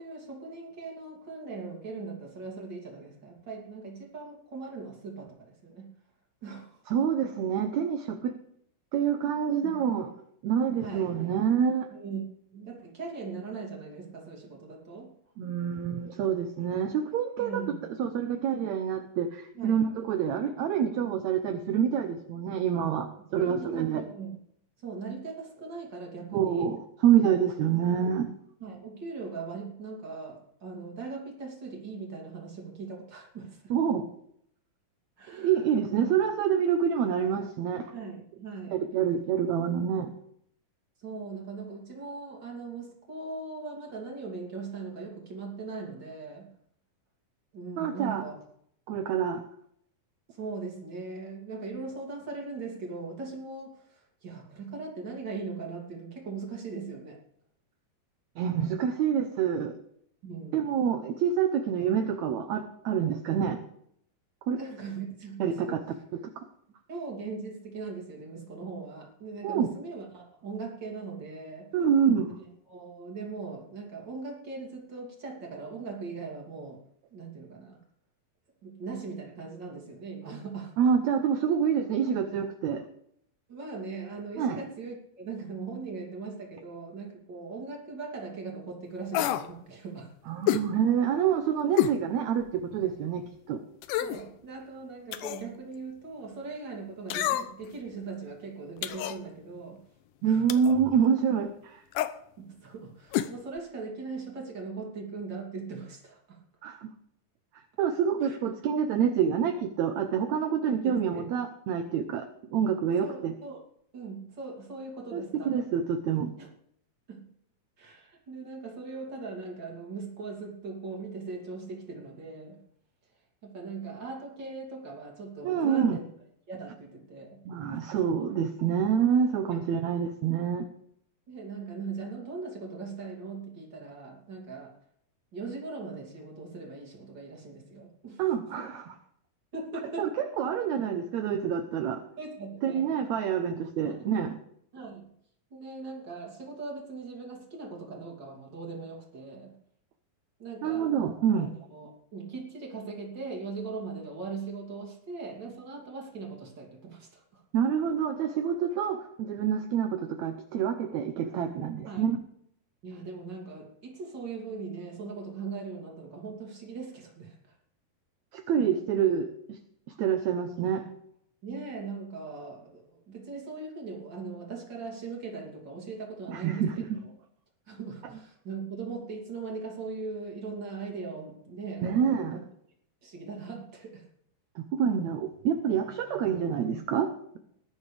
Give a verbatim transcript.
いう職人系の訓練を受けるんだったらそれはそれでいいじゃないですか。やっぱりなんか一番困るのはスーパーとかですよね。そうですね。手に職っていう感じでもないですもんね。はい、うん、だってキャリアにならないじゃないですか、そういう仕事だと。うーん、そうですね。職人系だと、うん、そう、それがキャリアになって、いろんなところである、ある意味重宝されたりするみたいですもんね、今は。それはそれで。そう、なり手が少ないから逆に。そう、そうみたいですよね。はい、お給料が割なんかあの大学行った人よりいいみたいな話も聞いたことあります。おいい、いいですね。それはそれで魅力にもなりますしね。はい、はい、やる、やる、やる側のね。そう、なんか、なんかうちもあの息子はまだ何を勉強したいのかよく決まってないので、うまあ、ん、じゃあ、なんかこれから、そうですね、なんかいろいろ相談されるんですけど、私も、いや、これからって何がいいのかなっていうの結構難しいですよね。えー難しいです。うん。でも、小さい時の夢とかはあ、あるんですかね。これ、なんかね、やりたかったこととか。超現実的なんですよね、息子の方は。で、なんかうん、娘は音楽系なので、うんうん。おでも、なんか音楽系でずっと来ちゃったから、音楽以外はもう、なんていうのかな、なしみたいな感じなんですよね、今。ああ、じゃあ、でもすごくいいですね。意志が強くて。まあね、あの意志がね。強いって、なんかもう本人が言ってましたけど、なんかこう、音楽バカだけが残っていくらしいんですよ、今日は。ああ、へえ、あ、でもその熱意がね、あるっていうことですよね、きっと。そう。で、あとなんかこう、逆に言うと、それ以外のことができ、できる人たちは結構抜けていくんだけど、うーん、面白い。そう、もうそれしかできない人たちが残っていくんだって言ってました。でもすごくこう突きんでた熱意がね、きっとあって、他のことに興味を持ですね。たないというか、音楽が良くそう、て、そう、うん、そう、そういうことそれです、多分。素敵です、とっても。で、なんかそれをただなんかあの息子はずっとこう見て成長してきてるので、やっぱなんかアート系とかはちょっと不安定うんうん。だから嫌だって言ってて、まあ、そうですね。そうかもしれないですね。で、なんかなじゃあどんな仕事がしたいのって聞いたら、なんかよじ頃まで仕事をすればいい仕事がいいらしいんですよ。あ、でも結構あるんじゃないですか、ドイツだったら。ドイツだとね。手にね、ファイアーベンとしてね。はい。で、なんか仕事は別に自分が好きなことかどうかはもうどうでもよくて、なんなるほか、ど。うん。あの、きっちり稼げてよじ頃までで終わる仕事をして、で、その後は好きなことしたいって言ってました。なるほど。じゃあ仕事と自分の好きなこととかきっちり分けていけるタイプなんですね。はい。いや、でもなんか、いつそういうふうにね、そんなこと考えるようになったのか、本当不思議ですけどね。しっかりしてる、し、してらっしゃいますね。ねえ、なんか、別にそういうふうに、あの、私から仕向けたりとか教えたことはないんですけど、なんか子供っていつの間にかそういういろんなアイデアをね、ねあの、持ってえ。不思議だなって。どこがいいんだろう。やっぱり役所とかいいんじゃないですか。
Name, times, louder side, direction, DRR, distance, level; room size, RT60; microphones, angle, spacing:
voice 1, 0.0-5.9 6.4-6.8 9.6-9.8 10.8-11.1 11.9-15.1 17.4-17.9 19.5-19.8 23.4-24.4 24.8-26.7 28.6-33.7 35.2-35.6 35.9-36.1 37.9-38.8 41.0-46.5 47.5-48.4 50.3-57.2 60.2-60.7 64.5-65.8 66.9-71.7 72.7-76.8 77.1-77.8 78.6-80.7 83.5-90.3 94.0-99.8 100.2-100.4 102.4-106.4 108.2-108.4 110.8-111.2 112.9-113.6 113.9-115.6 116.4-116.5 117.1-117.3 117.8-122.6 123.4-126.0 126.5-127.4 129.5-129.6 131.3-134.8 135.3-138.2 139.5-140.1 142.2-142.9 143.8-143.9 144.7-145.1 145.5-149.6 150.4-150.9 151.3-157.4 161.9-162.1 162.8-167.5 170.5-170.9 171.4-177.1 177.7-182.4 183.0-184.1, right 4 dB, 35° right, -1 dB, 3.1 m, -40 dB
voice 2, 6.9-8.4 8.9-10.1 10.4-11.9 15.4-17.6 18.0-24.0 26.3-28.3 33.7-34.1 35.3-37.9 38.7-40.1 47.8-48.2 48.9-49.4 58.4-59.8 60.5-63.6 64.5-64.6 65.4-65.8 66.2-66.4 69.4-69.7 71.7-72.4 80.8-82.9 84.4-84.6 90.3-93.2 93.5-93.6 100.2-101.8 106.6-106.9 107.8-113.3 115.1-116.3 125.4-126.0 127.5-130.7 138.2-139.0 140.0-142.0 142.6-144.4 150.6-151.5 157.5-162.2 168.3-169.6 170.0-170.8 176.3-177.0 181.8-182.4 184.6-187.4, right 8 dB, 70° right, 6 dB, 1.8 m, -27 dB
sound 1, 89.1-89.5 90.5-90.7 91.8-92.0 92.5-92.6 93.8-94.2 95.1-95.5 97.1-97.7 98.8-99.2 100.5-100.8 101.9-102.2 103.1-103.3 103.6-103.7, left 12 dB, 75° left, 2.1 m, -28 dB
19.5 x 12.5 x 3.4 m, 0.69 s
omnidirectional pair, 4.0 m